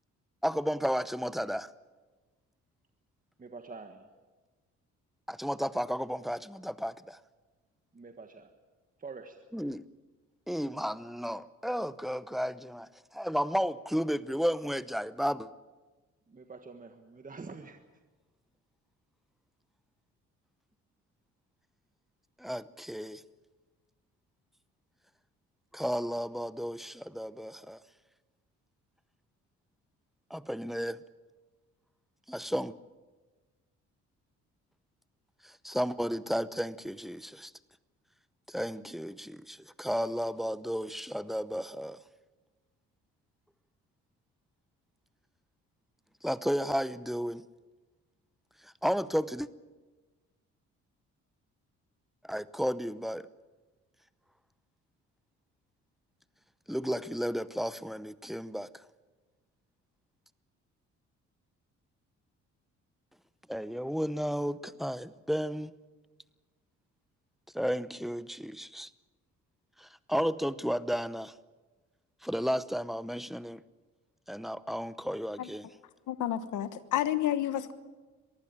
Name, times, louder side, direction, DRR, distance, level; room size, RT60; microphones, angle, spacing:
voice 1, 0.4-1.7 5.3-7.2 9.5-9.9 10.5-15.5 22.4-23.2 25.7-27.8 30.3-31.0 32.3-32.7 35.4-37.5 38.5-42.0 46.2-47.4 48.6-49.5 52.2-53.3 56.7-58.7 63.5-65.7 67.5-68.9 69.8-71.3 72.2-73.6 74.3-75.7, equal, ahead, 16 dB, 0.8 m, -33 dB
voice 2, 3.4-4.1 7.9-8.5 9.0-9.5 16.3-17.8, right 4 dB, 25° right, 6 dB, 1.6 m, -46 dB
voice 3, 76.1-77.7, left 12 dB, 80° left, 13 dB, 1.4 m, -30 dB
23.0 x 15.0 x 8.9 m, 1.3 s
cardioid pair, 90°, 30 cm